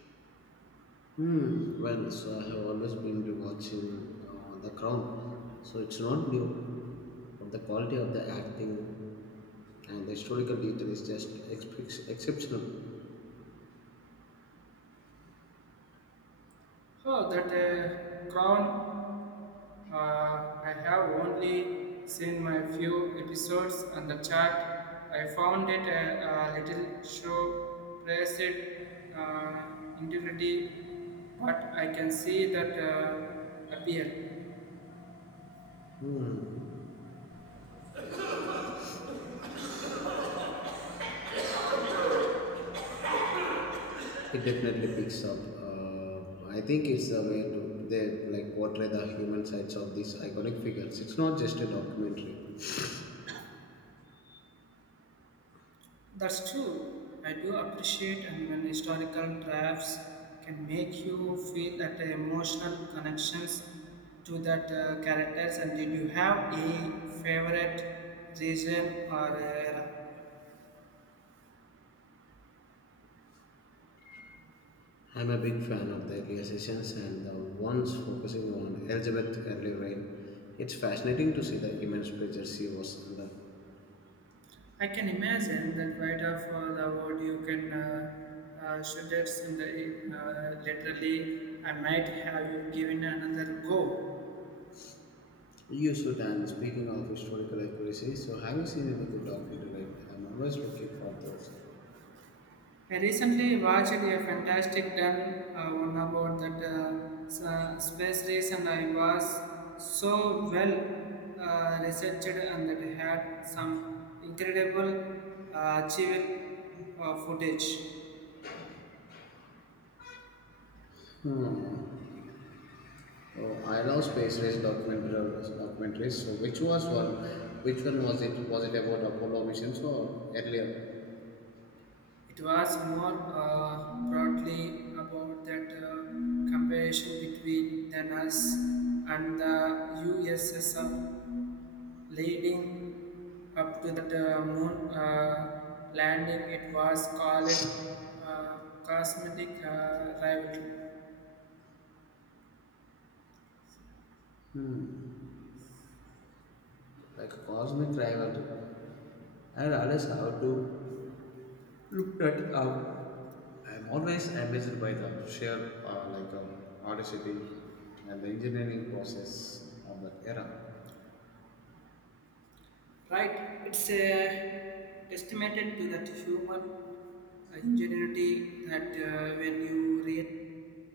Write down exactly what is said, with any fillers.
Hmm. Well, so I have always been watching uh, The Crown. So it's not new, but the quality of the acting and the historical detail is just ex- exceptional. Oh, that uh, crown. Uh, I have only seen my few episodes on the chat. I found it a, a little show praised uh, integrity, but I can see that uh, appeal. Hmm. It definitely picks up. Uh, I think it's the way to they like portray the human sides of these iconic figures. It's not just a documentary. That's true. I do appreciate and when historical drafts can make you feel that emotional connections to that uh, characters. And did you have a favorite region or era? I'm a big fan of the earlier sessions and the ones focusing on Elizabeth early reign. It's fascinating to see the immense pressure she was under. I can imagine that right off uh, the word you can uh, uh, shoot it in the uh, literally. I might have you given another go. You should, and speaking of historical accuracy, so have you seen any good documentary lately? I'm always looking for those. I recently watched a fantastic done uh, one about that uh, s- uh, space race, and I was so well uh, researched and that had some incredible uh, archival uh, footage. Hmm. Oh, I love space race documentaries. Documentaries. So, which was one? Which one was it? Was it about Apollo missions or earlier? It was more uh, broadly about that uh, comparison between the N A S and the U S S R leading up to the uh, moon uh, landing. It was called uh, cosmetic uh, rivalry. Like a cosmic rivalry. I realize how to look at how I'm always amazed by the sheer uh, like um, audacity and the engineering process of that era. Right, it's a testament to that human uh, ingenuity that uh, when you really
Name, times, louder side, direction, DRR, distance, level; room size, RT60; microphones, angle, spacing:
voice 1, 1.2-5.1 5.6-6.6 7.4-8.9 9.8-12.7 33.7-33.9 36.0-36.7 38.8-39.0 44.3-53.0 54.3-54.4 74.1-74.3 75.1-80.1 80.6-83.3 94.8-94.9 95.7-101.5 113.6-113.7 116.7-116.9 118.4-119.6 120.0-120.3 120.9-130.7 147.5-147.7 154.5-155.1 157.1-158.5 158.9-160.7 161.9-162.8 163.6-167.5 168.0-170.5, left 2 dB, 45° left, 6 dB, 0.6 m, -34 dB
voice 2, 17.0-17.9 18.3-18.7 19.9-21.7 22.2-24.6 25.1-27.6 28.0-28.6 29.1-29.7 30.0-30.6 31.4-33.2 33.7-34.1 53.3-53.4 56.1-56.8 57.2-60.0 60.5-63.6 64.3-66.9 67.2-67.7 68.4-69.9 84.8-88.1 88.6-91.3 91.6-94.0 102.9-107.0 107.4-109.3 109.9-110.9 111.4-113.3 113.6-113.8 114.2-115.0 115.5-116.3 117.0-117.8 132.4-136.0 136.5-138.5 139.1-140.9 142.1-142.7 143.6-145.5 145.9-147.6 148.2-148.6 148.9-150.7 173.1-173.4 173.7-174.4 175.1-176.7 177.5-180.2, right 4 dB, 60° right, 7 dB, 0.6 m, -31 dB
sound 1, 28.7-43.4, left 1 dB, 85° left, 1.2 m, -52 dB
sound 2, 37.5-37.6 37.9-45.0, right 2 dB, 75° right, 1.4 m, -34 dB
sound 3, 133.9-134.5 136.1-136.7 138.4-139.0 140.8-141.4, left 3 dB, 15° right, 1.4 m, -32 dB
12.0 x 9.9 x 2.9 m, 2.8 s
head